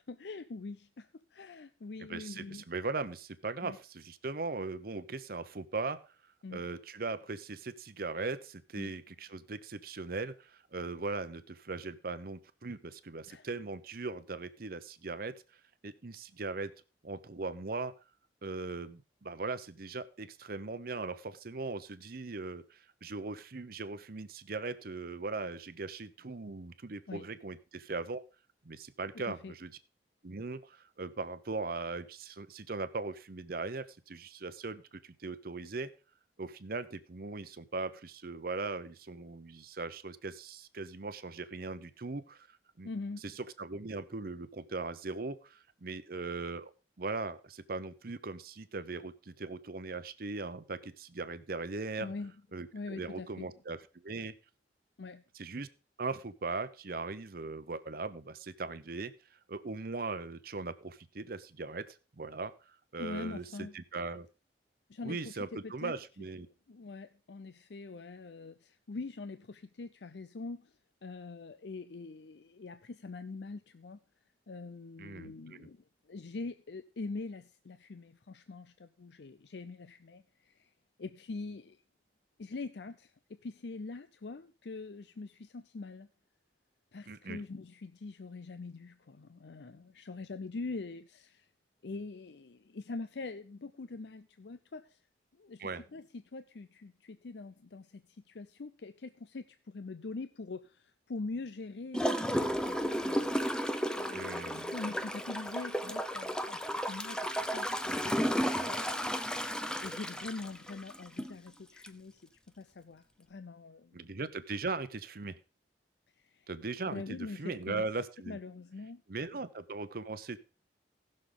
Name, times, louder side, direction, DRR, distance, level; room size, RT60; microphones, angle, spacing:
voice 1, 0.1-2.6 3.6-3.8 6.4-6.6 8.8-8.9 13.3-13.5 27.1-27.2 29.1-29.5 42.8-43.3 52.0-52.3 52.7-53.4 55.0-55.2 63.0-63.8 64.9-65.9 66.7-74.0 74.5-80.7 81.0-81.8 82.4-83.1 83.4-86.1 86.9-91.5 91.8-95.0 95.4-103.4 103.9-112.3 112.6-114.2 116.2-116.5 116.9-117.9 118.3-119.0, left 3 dB, 70° left, 10 dB, 0.6 m, -44 dB
voice 2, 2.1-6.0 6.5-15.3 15.8-16.7 17.0-17.9 18.4-28.2 28.6-29.7 30.2-35.9 36.4-42.5 42.8-42.9 43.2-46.7 47.0-52.1 52.5-54.3 55.3-55.7 56.0-59.1 59.5-62.5 62.9-64.3 65.0-66.5 75.0-75.7 87.1-87.4 95.6-95.8 104.1-104.7 113.9-115.4 116.5-118.4 119.1-120.4, right 3 dB, 55° right, 13 dB, 0.8 m, -39 dB
Gurgling / Toilet flush, 101.9-111.3 111.8-111.9, equal, 5° left, 0.7 m, -33 dB
19.0 x 6.5 x 3.9 m, 0.35 s
head